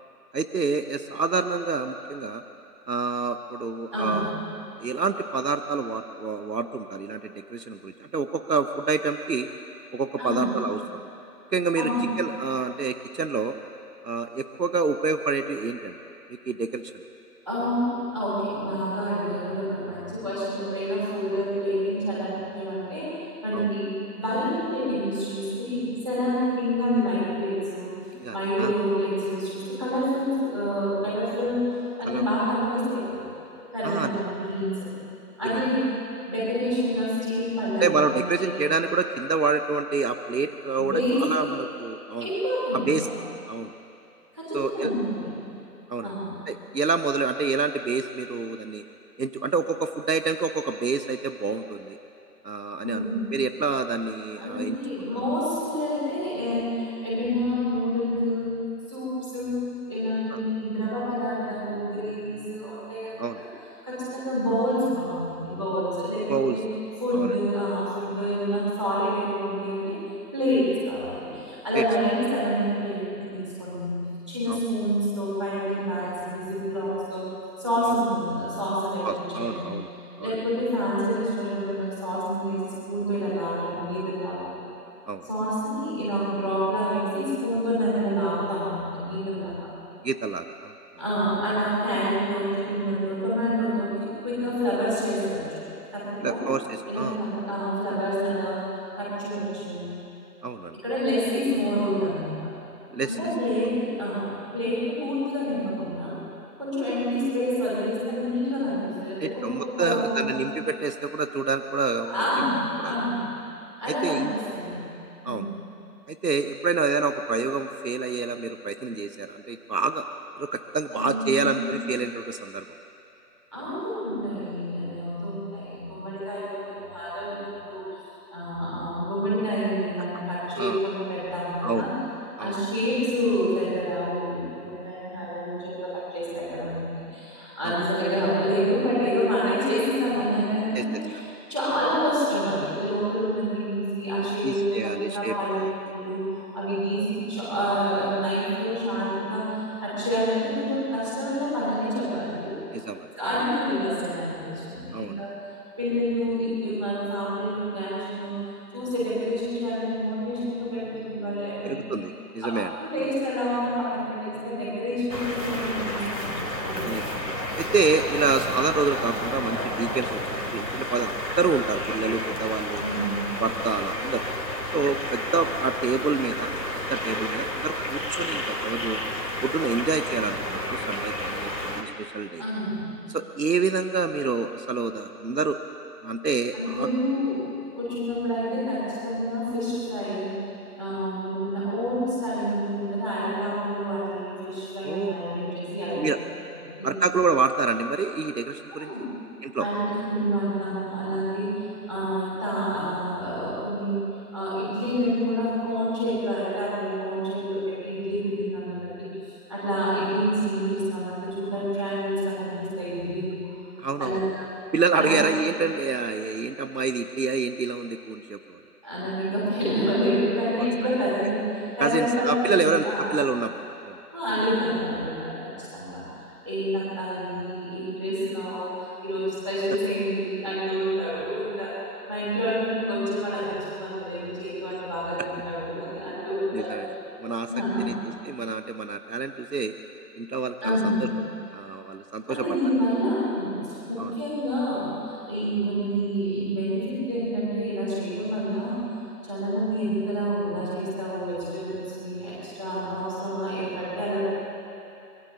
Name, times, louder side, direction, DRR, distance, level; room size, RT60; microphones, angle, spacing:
voice 1, 0.3-2.4 2.9-4.4 4.8-9.5 9.9-11.0 11.5-11.9 12.2-13.5 14.0-16.0 16.3-16.9 23.5-23.7 28.2-28.7 32.0-32.2 33.8-34.3 35.4-35.6 37.8-42.3 42.7-43.1 43.5-43.7 44.5-44.9 45.9-46.1 46.5-48.8 49.2-52.0 52.4-53.0 53.3-54.8 60.3-60.4 63.2-63.4 66.3-66.6 67.1-67.3 71.7-71.8 74.5-74.6 79.0-79.9 80.2-80.4 85.1-85.2 90.0-90.7 96.2-97.2 100.4-100.8 102.9-103.2 103.5-103.6 109.2-112.1 112.5-112.9 113.9-114.3 115.2-115.5 116.1-120.0 120.4-122.7 130.1-130.2 130.6-130.8 131.6-131.9 132.4-132.6 137.6-137.8 140.7-140.8 141.1-141.2 144.4-145.7 147.0-147.1 152.7-153.4 154.9-155.2 161.6-162.7 163.0-163.1 166.8-167.0 167.6-172.8 173.4-174.2 174.7-176.6 176.9-179.0 179.4-182.4 183.1-185.6 186.0-186.9 194.8-195.1 195.8-196.2 196.8-198.9 199.4-199.7 213.8-214.3 214.7-218.6 220.6-220.7 221.8-224.0 236.5-236.9 237.2-237.5 237.8-237.9 238.2-239.7 240.2-240.8 241.2-242.5 244.0-244.1, right 4 dB, 80° right, 9 dB, 0.8 m, -27 dB
voice 2, 10.2-10.5 11.8-12.0 17.5-23.1 23.4-23.9 24.1-27.9 28.3-33.2 33.7-34.9 35.4-35.8 36.3-38.5 40.8-41.4 42.2-42.9 44.3-45.4 46.0-46.3 52.8-53.1 54.4-58.5 58.9-59.6 59.9-63.5 63.8-66.6 67.0-70.0 70.3-73.9 74.3-77.3 77.6-79.7 80.2-84.6 85.2-89.6 91.0-95.6 95.9-96.5 96.9-98.6 99.0-99.8 100.8-102.5 103.0-106.1 106.6-110.3 112.0-113.2 113.8-114.8 115.2-115.5 120.9-121.7 123.5-128.0 128.3-131.9 132.4-145.5 145.9-152.7 153.2-155.3 155.8-158.3 158.7-161.8 162.4-162.5 162.8-166.3 166.6-166.9 172.8-173.2 182.4-183.0 186.5-187.5 187.8-190.3 190.8-196.0 196.8-196.9 198.8-199.0 199.6-204.0 204.3-208.9 209.2-213.5 214.0-214.5 214.9-215.1 218.8-223.1 224.1-236.8 237.5-237.9 240.6-241.1 242.3-248.7 249.3-254.3, equal, 20° right, -9 dB, 3.3 m, -28 dB
sound 1, 165.1-181.8, left 1 dB, 90° left, 2.4 m, -31 dB
24.0 x 21.5 x 2.8 m, 2.7 s
figure-of-eight pair, 175°, 49 cm